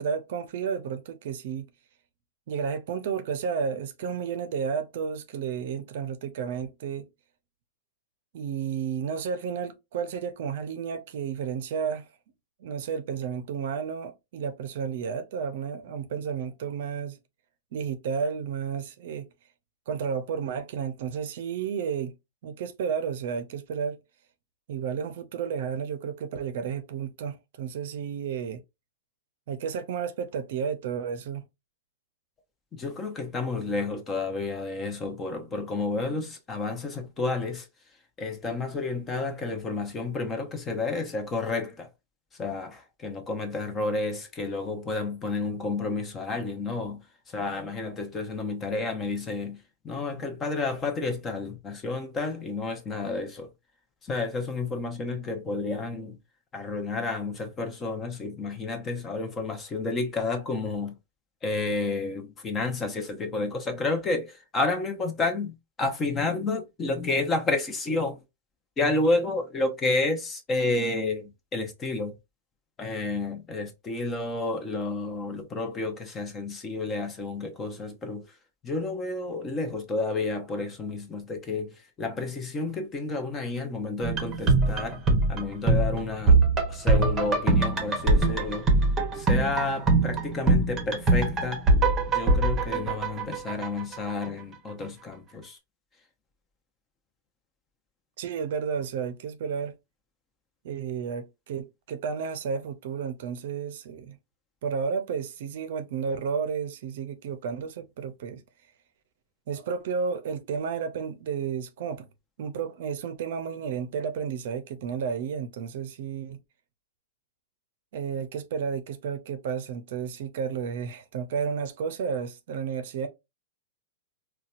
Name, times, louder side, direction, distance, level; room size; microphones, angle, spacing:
voice 1, 0.0-1.7 2.5-7.1 8.3-12.1 12.6-17.2 17.7-19.3 19.9-22.1 22.4-24.0 24.7-28.6 29.5-31.4 98.2-99.8 100.6-104.2 104.6-108.4 109.5-112.1 112.4-116.4 117.9-123.1, right 6 dB, 65° right, 0.5 m, -32 dB
voice 2, 32.7-37.7 38.2-41.9 42.3-53.5 54.0-56.2 56.5-60.9 61.4-68.2 68.8-72.2 72.8-78.4 78.6-86.4 86.7-88.7 89.1-91.7 92.1-95.6, left 3 dB, 20° left, 0.7 m, -30 dB
sound 1, 84.0-94.0 94.2-94.3, right 3 dB, 20° right, 0.9 m, -23 dB
4.0 x 2.2 x 2.5 m
hypercardioid pair, 125°, 0 cm